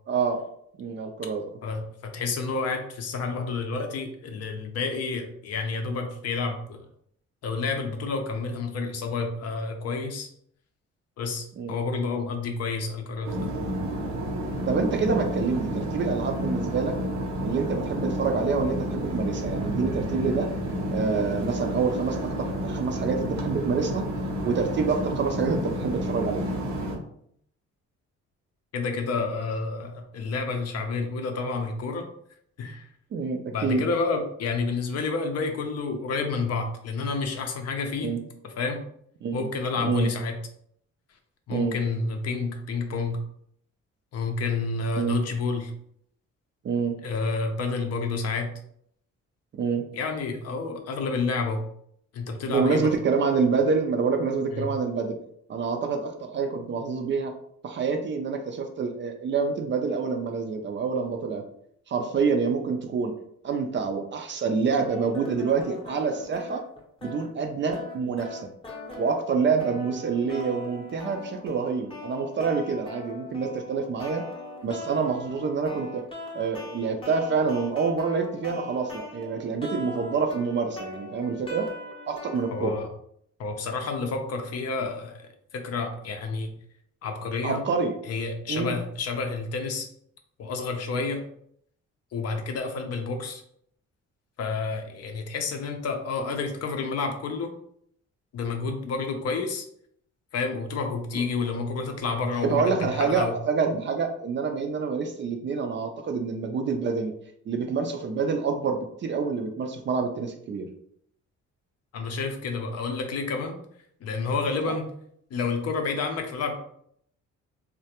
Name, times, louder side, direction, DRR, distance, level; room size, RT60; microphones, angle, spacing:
voice 1, 0.1-0.4 0.8-1.4 11.6-11.7 14.7-17.0 17.4-20.5 20.9-24.0 24.4-26.4 33.1-33.8 38.0-38.2 39.2-39.5 39.8-40.1 41.5-41.8 45.0-45.2 46.6-47.0 49.5-49.9 52.5-55.2 55.5-57.3 57.6-61.4 61.9-63.1 63.4-66.6 67.0-68.4 69.0-74.2 74.6-76.0 76.3-81.7 82.1-82.7 87.4-88.0 88.5-88.8 101.1-101.2 102.4-107.1 107.5-110.7, right 5 dB, 40° right, 5 dB, 0.4 m, -27 dB
voice 2, 1.6-6.9 7.4-10.3 11.2-13.5 28.7-32.1 32.6-32.9 33.5-38.1 38.4-38.8 39.3-40.4 41.5-43.2 44.1-45.7 47.0-48.5 49.9-51.6 52.1-52.9 54.5-54.7 82.5-82.9 83.4-86.5 87.0-87.6 88.0-89.9 90.4-91.2 92.1-93.4 94.4-97.5 98.3-99.6 100.3-103.3 111.9-113.6 114.0-114.8 115.3-116.5, left 4 dB, 55° left, 4 dB, 0.5 m, -29 dB
sound 1, 13.2-27.0, equal, 65° right, 0.7 m, -30 dB
sound 2, 64.9-82.9, left 2 dB, 20° left, 0.7 m, -40 dB
2.3 x 2.1 x 2.8 m, 0.69 s
cardioid pair, 90°, 30 cm